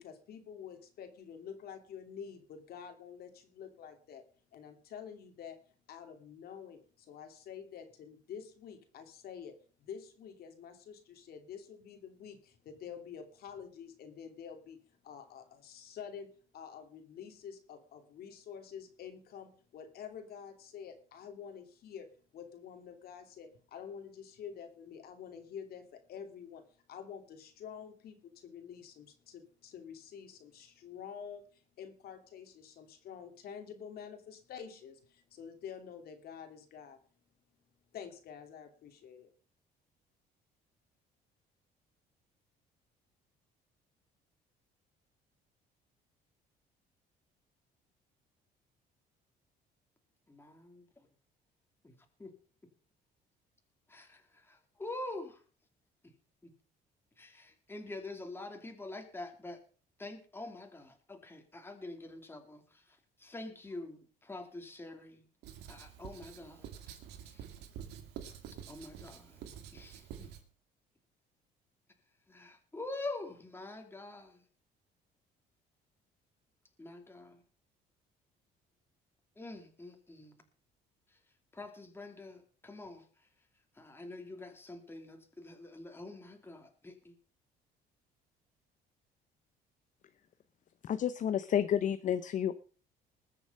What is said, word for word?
because people will expect you to look like you're in need, but God won't let you look like that. And I'm telling you that out of knowing. So I say that to this week. I say it this week, as my sister said, this will be the week that there'll be apologies, and then there'll be uh, a, a sudden uh, releases of, of resources, income, whatever God said. I want to hear what the woman of God said. I don't want to just hear that for me. I want to hear that for everyone. I want the strong people to release some, to, to receive some strong impartations, some strong tangible manifestations, so that they'll know that God is God. Thanks, guys. I appreciate it. Mom. Woo! India, there's a lot of people like that, but thank, oh my God. Okay, I, I'm going to get in trouble. Thank you, Prophet Sherry. Uh, oh my God. Oh my God. Woo! My God. My God. Mm, mm, mm. Prophetess Brenda, come on. Uh, I know you got something that's, oh my God. I just want to say good evening to you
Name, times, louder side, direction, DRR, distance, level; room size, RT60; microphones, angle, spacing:
voice 1, 0.0-4.2 4.5-5.6 5.9-9.5 9.8-16.3 16.5-37.0 37.9-39.3, left 7 dB, 65° left, 6 dB, 2.7 m, -48 dB
voice 2, 50.3-50.9 51.8-51.9 52.2-52.3 53.9-55.4 56.4-56.5 57.2-59.6 60.0-65.3 65.7-66.7 67.3-67.4 68.7-69.4 69.7-70.3 72.3-74.4 76.8-77.4 79.4-80.4 81.1-81.2 81.5-83.0 83.7-87.1, left 2 dB, 15° left, 5 dB, 2.6 m, -46 dB
Writing, 65.4-70.4, right 9 dB, 90° right, 2.0 m, -48 dB
voice 3, 90.8-92.5, left 9 dB, 50° left, 12 dB, 0.7 m, -30 dB
20.5 x 7.0 x 5.3 m, 0.41 s
cardioid pair, 110°, 17 cm